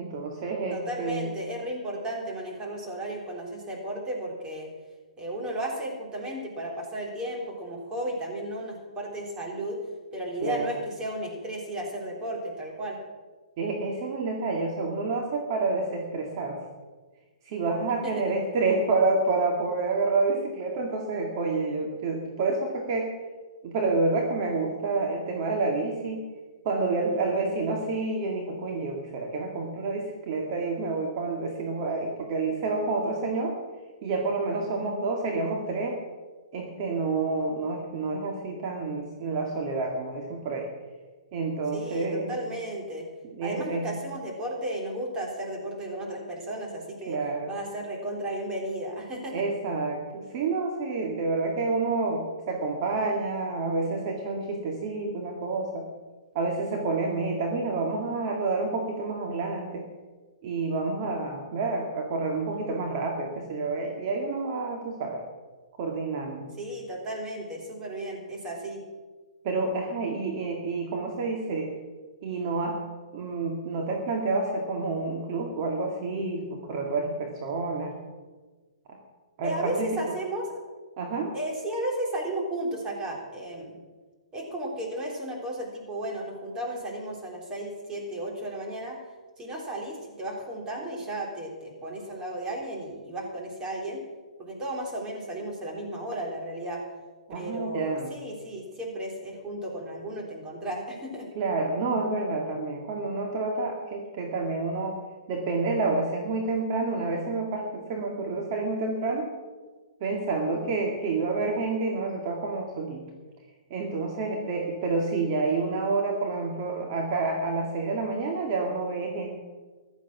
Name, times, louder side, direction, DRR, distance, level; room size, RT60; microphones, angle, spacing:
voice 1, 0.0-1.3 10.4-10.7 13.6-16.6 17.5-23.1 23.6-26.2 26.6-33.5 34.0-36.0 36.5-40.7 41.3-42.4 43.2-43.9 47.1-47.5 49.3-55.8 56.3-59.8 60.4-65.2 65.8-66.5 69.4-71.7 72.2-72.8 73.1-77.9 78.9-79.0 79.4-79.9 81.0-81.3 97.3-98.1 101.4-105.0 105.3-109.3 110.0-113.0 113.7-119.3, right 3 dB, 40° right, 1 dB, 2.2 m, -29 dB
voice 2, 0.7-4.7 5.2-9.8 10.1-13.0 18.0-18.2 41.7-43.1 43.4-47.2 47.5-49.4 66.6-68.8 79.4-80.5 81.3-83.8 84.3-89.0 89.4-94.0 94.4-96.8 97.3-101.3, right 1 dB, 15° right, -1 dB, 3.8 m, -34 dB
15.5 x 11.5 x 6.2 m, 1.3 s
hypercardioid pair, 140°, 4 cm